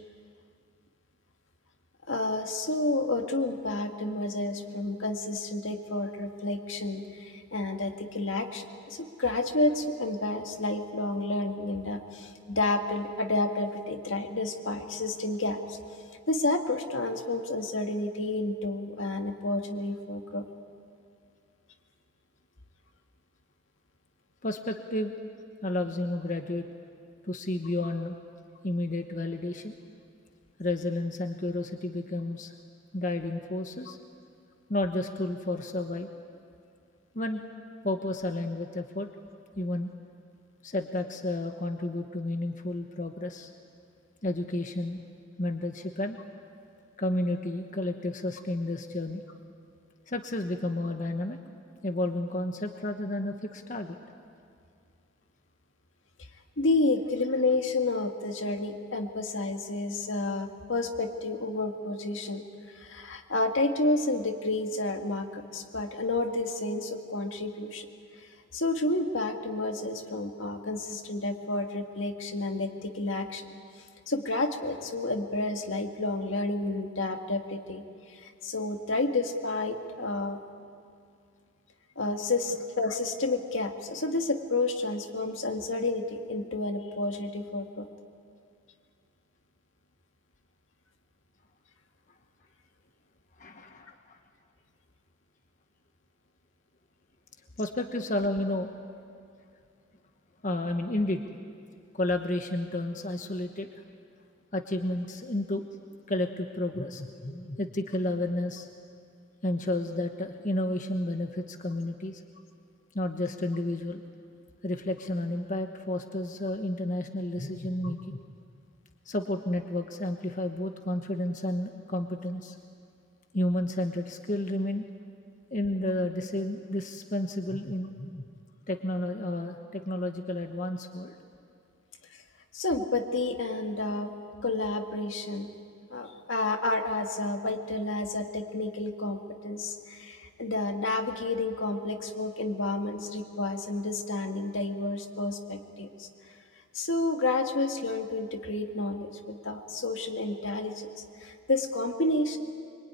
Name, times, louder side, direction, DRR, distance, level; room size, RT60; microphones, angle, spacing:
voice 1, 2.1-15.8 16.3-20.5 56.6-62.4 62.7-67.9 68.5-73.5 74.1-77.8 78.2-80.4 82.0-87.9 132.5-134.1 134.4-135.5 135.9-146.1 146.7-150.8 151.2-152.4, left 2 dB, 75° left, 4 dB, 1.9 m, -30 dB
voice 2, 24.4-25.2 25.6-26.7 27.2-28.2 28.6-29.7 30.6-32.5 32.9-34.0 34.7-36.1 37.1-37.4 37.8-39.1 39.6-39.9 40.6-43.5 44.2-45.0 45.4-46.2 47.0-49.2 50.1-51.4 51.8-54.0 93.4-94.2 97.6-98.8 100.4-101.2 101.9-103.8 104.5-105.6 106.1-108.7 109.4-112.2 112.9-114.0 114.6-118.3 119.0-122.6 123.3-124.9 125.5-128.3 128.7-131.2, left 1 dB, 40° left, 5 dB, 1.2 m, -31 dB
24.5 x 24.5 x 9.6 m, 2.3 s
head